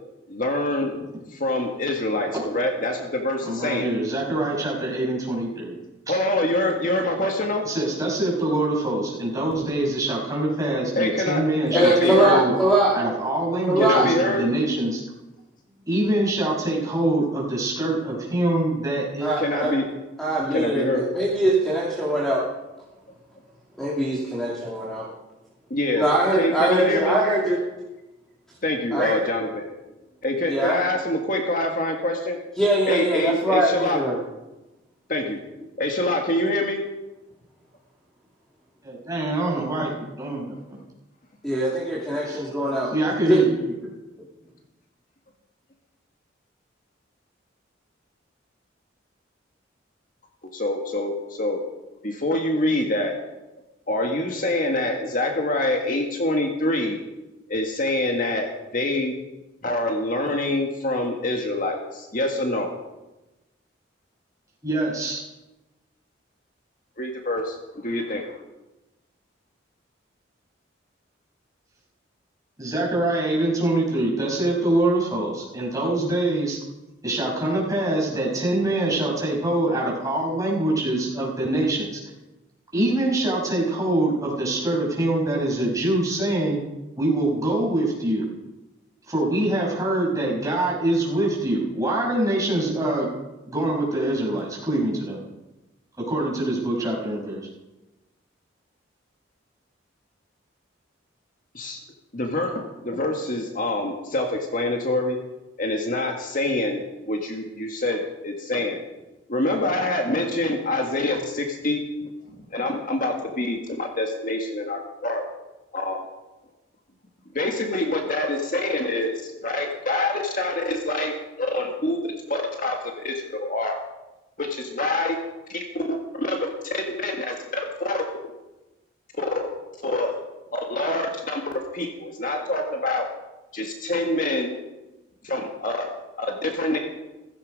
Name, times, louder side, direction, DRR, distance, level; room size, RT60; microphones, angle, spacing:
voice 1, 0.3-1.0 1.3-3.9 6.1-7.6 11.0-11.4 11.7-12.5 13.8-14.4 19.4-19.9 20.5-21.1 25.7-27.2 28.6-29.7 30.2-32.4 32.8-34.0 35.1-35.4 35.8-36.8 50.5-51.6 52.0-53.2 53.9-57.0 57.5-59.2 59.6-62.7 67.0-68.3 101.5-101.8 102.1-105.2 105.6-108.8 109.3-111.8 112.5-115.2 115.7-116.0 117.3-122.0 122.3-123.8 124.4-125.2 125.5-127.4 127.8-128.0 129.2-129.3 129.8-130.2 130.5-133.1 133.5-134.5 135.2-136.8, left 1 dB, 45° left, 2 dB, 1.8 m, -25 dB
voice 2, 3.4-5.7 6.1-6.2 7.6-12.5 12.9-15.0 15.9-19.3 38.8-39.9 40.2-40.8 42.3-42.4 42.9-43.5 64.6-65.2 72.6-76.6 77.0-82.0 82.7-86.6 87.0-88.3 89.1-93.1 93.5-95.2 96.0-97.4, right 1 dB, 15° right, -3 dB, 5.6 m, -24 dB
voice 3, 11.7-12.9 13.7-14.1 19.2-22.5 23.8-25.1 26.0-27.6 28.9-29.2 30.5-30.8 32.6-34.2 41.4-42.9 43.3-43.5, right 1 dB, 5° left, -5 dB, 2.8 m, -22 dB
16.0 x 16.0 x 5.3 m, 1.0 s
head